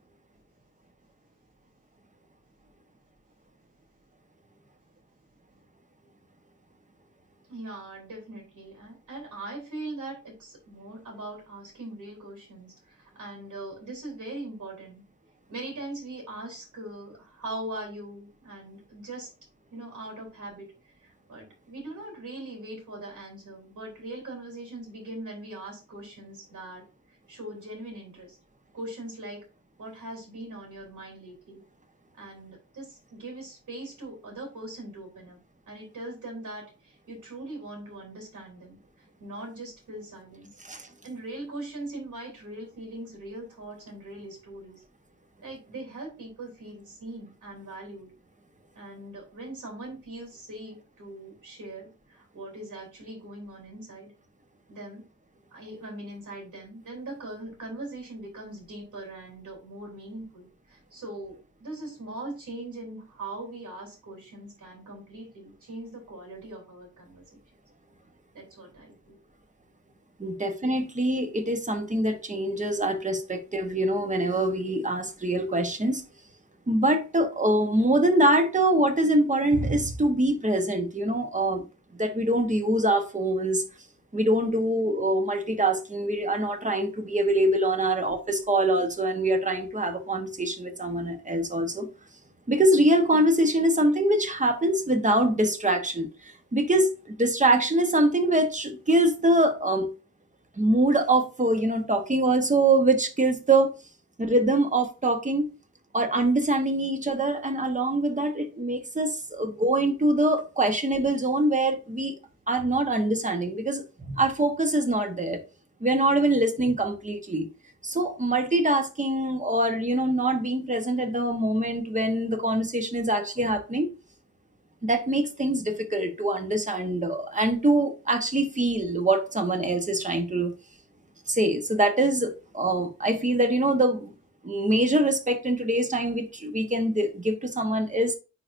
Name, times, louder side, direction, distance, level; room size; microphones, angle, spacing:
voice 1, 7.5-15.0 15.5-19.3 19.7-28.4 28.7-29.4 29.8-31.6 32.1-35.4 35.7-40.5 41.0-44.8 45.4-48.1 48.7-54.1 54.7-55.1 55.5-67.4 68.3-69.2, right 2 dB, 90° right, 3.3 m, -41 dB
voice 2, 70.2-76.0 76.7-81.7 82.0-83.6 84.1-91.9 92.5-99.9 100.6-103.7 104.2-105.5 105.9-112.2 112.5-115.4 115.8-117.5 117.8-123.9 124.8-130.5 131.3-134.1 134.4-138.1, right 1 dB, 25° right, 1.2 m, -24 dB
9.6 x 4.5 x 2.6 m
wide cardioid pair, 130°, 30 cm